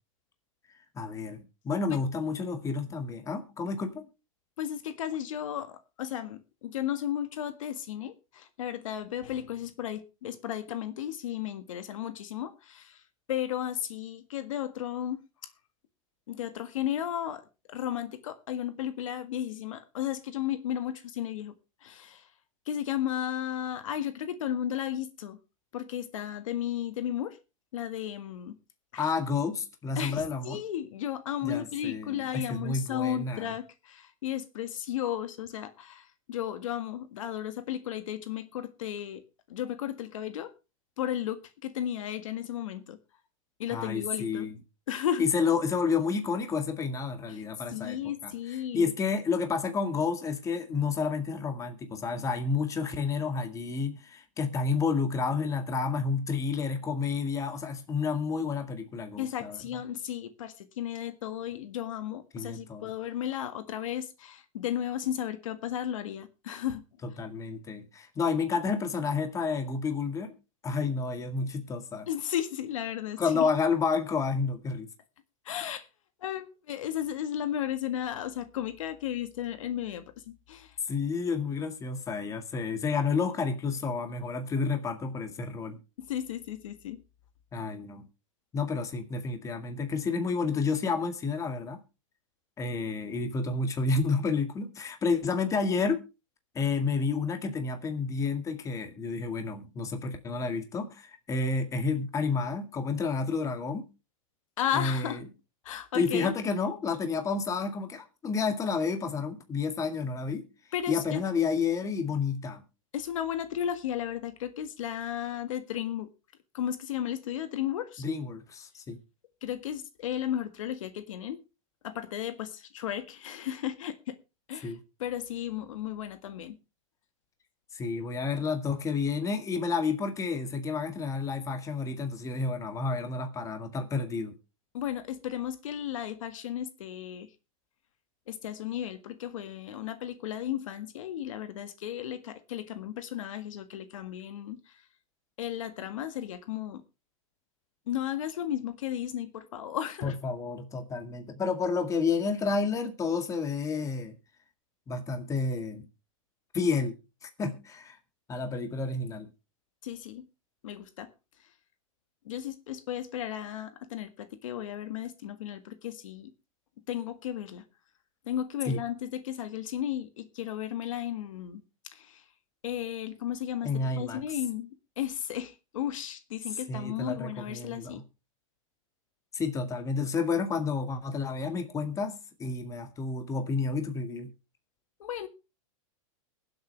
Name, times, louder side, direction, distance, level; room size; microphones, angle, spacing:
voice 1, 0.9-4.1 29.0-30.6 31.4-33.5 43.7-44.6 45.2-48.3 48.7-59.6 62.3-62.9 67.0-70.3 70.6-72.1 73.2-74.9 80.9-85.8 87.5-88.0 88.5-91.8 92.6-96.0 96.5-103.9 104.7-105.2 105.9-110.5 110.9-112.6 118.0-119.0 124.6-124.8 127.7-134.3 150.0-154.1 154.9-155.9 156.5-158.0 158.3-159.3 168.7-168.8 173.6-174.2 176.5-178.0 179.3-184.3, left 4 dB, 20° left, 2.0 m, -30 dB
voice 2, 4.6-13.0 13.3-15.2 16.3-17.4 17.7-21.6 21.8-22.3 22.7-25.4 25.7-27.4 27.7-28.6 28.9-29.0 30.0-39.2 39.5-40.5 41.0-43.0 43.6-44.5 44.9-45.2 47.3-47.4 47.7-48.9 59.2-66.8 72.1-73.5 75.5-75.9 76.2-80.8 86.0-87.0 104.6-105.2 105.6-106.3 110.7-111.2 112.9-116.1 116.5-118.0 119.4-121.4 121.8-124.2 124.5-124.7 125.0-126.6 134.7-137.3 138.3-144.8 145.4-146.8 147.9-150.2 159.8-160.3 160.6-161.1 162.3-166.3 166.9-167.6 168.3-171.6 171.9-172.2 172.6-178.0 185.0-185.3, left 11 dB, 75° left, 1.7 m, -34 dB
23.0 x 8.0 x 3.3 m
supercardioid pair, 140°, 17 cm